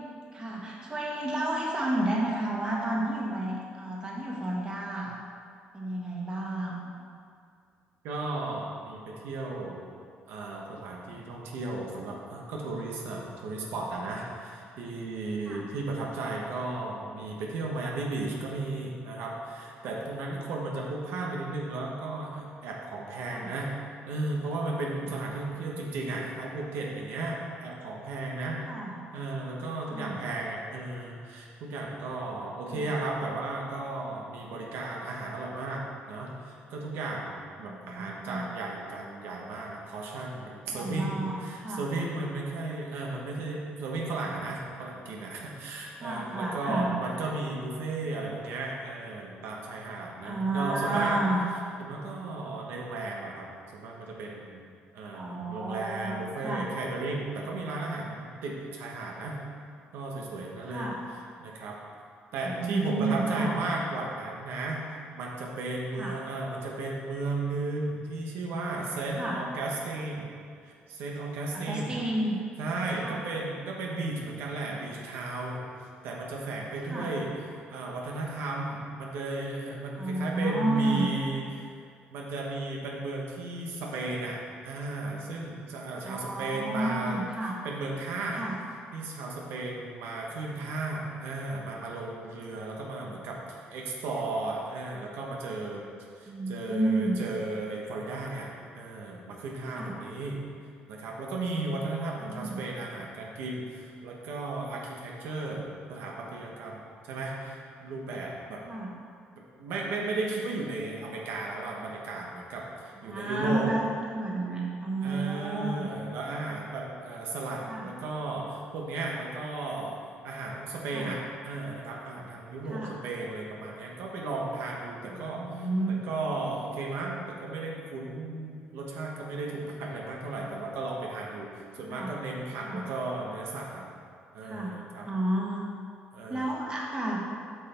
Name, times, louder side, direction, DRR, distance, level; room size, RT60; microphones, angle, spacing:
voice 1, 0.3-5.1 5.7-6.8 15.4-15.6 23.3-23.5 28.6-29.0 29.9-30.2 32.7-32.8 37.6-38.5 40.7-41.8 46.0-47.0 50.2-51.4 55.1-56.7 60.7-61.0 62.4-63.6 66.0-66.2 69.1-69.4 71.5-72.4 73.0-73.2 76.8-77.1 80.0-81.1 86.0-87.6 88.3-88.6 96.2-97.2 99.7-99.9 101.7-101.9 102.2-102.6 108.6-108.9 112.9-115.9 117.7-117.9 120.9-121.1 122.6-122.9 125.1-126.0 131.9-132.1 132.6-132.9 134.4-134.8 135.0-135.7 136.3-137.2, right 1 dB, 25° right, -3 dB, 1.4 m, -31 dB
voice 2, 8.0-9.9 10.3-23.7 24.1-28.6 29.1-51.2 51.8-54.6 54.9-59.4 59.9-60.9 61.4-61.8 62.3-64.8 65.2-70.3 70.6-71.9 72.6-75.7 76.0-77.3 77.7-81.7 82.1-84.4 84.6-87.2 87.6-88.4 88.9-95.8 96.2-98.5 98.7-100.4 100.9-108.6 109.6-113.7 115.0-120.0 120.2-125.5 125.9-133.9 134.3-135.1 136.1-136.5, right 2 dB, 85° right, -2 dB, 1.2 m, -35 dB
8.3 x 5.7 x 4.4 m, 2.3 s
cardioid pair, 140°, 4 cm